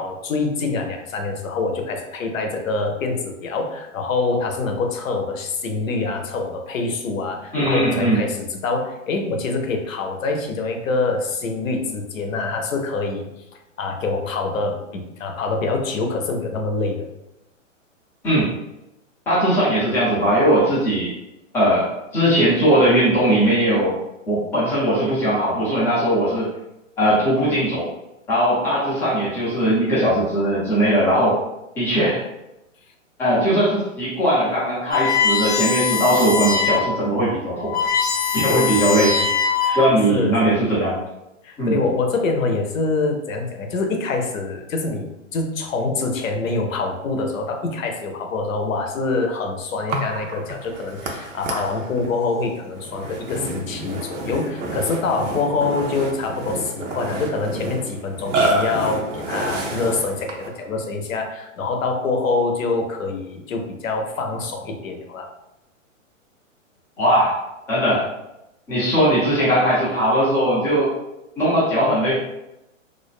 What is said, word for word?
最近啊两三年之后，我就开始佩戴这个电子表，然后它是能够测我的心率啊，测我的配速啊，然后我才开始知道，哎，我其实可以跑在其中一个心率之间啊，它是可以啊给我跑的比啊跑的比较久，可是没有那么累的。嗯，大致上也是这样子吧，因为我自己呃之前做的运动里面也有，我本身我是不喜欢跑步，所以那时候我是呃徒步竞走。然后大致上也就是一个小时之之内的，然后的确，呃，就算是习惯了刚刚开始的前面十到十五分钟，脚是真的会比较痛，也会比较累。不知道你那边是怎样？对，我我这边呢也是怎样讲呢？就是一开始就是你就从之前没有跑步的时候到一开始有跑步的时候，哇，是很酸一下那个脚，就可能啊跑完步过后会可能酸个一个星期左右。可是到了过后就差不多习惯了，就可能前面几分钟要给它热身一下，给它脚热身一下，然后到过后就可以就比较放松一点了。哇，等等，你说你之前刚开始跑的时候就弄到脚很累，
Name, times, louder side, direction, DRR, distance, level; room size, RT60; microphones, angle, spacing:
voice 1, 0.0-13.3 13.8-17.1 39.2-39.3 39.6-40.6 41.4-65.3, left 3 dB, 85° left, 3 dB, 0.6 m, -25 dB
voice 2, 7.5-8.2 18.2-18.5 19.3-21.1 21.5-23.9 24.3-26.5 27.0-27.9 28.3-31.4 31.8-32.2 33.2-37.7 38.3-39.2 39.7-40.9 41.6-41.7 67.0-67.4 67.7-68.1 68.7-70.9 71.4-72.1, right 1 dB, 5° left, -10 dB, 0.4 m, -19 dB
sound 1, 34.9-36.9 37.3-37.4 37.6-40.0, left 5 dB, 25° left, 0.7 m, -21 dB
Burping eructation, 49.9-60.6, right 2 dB, 65° right, 0.7 m, -28 dB
2.4 x 2.1 x 2.4 m, 0.91 s
hypercardioid pair, 130°, 39 cm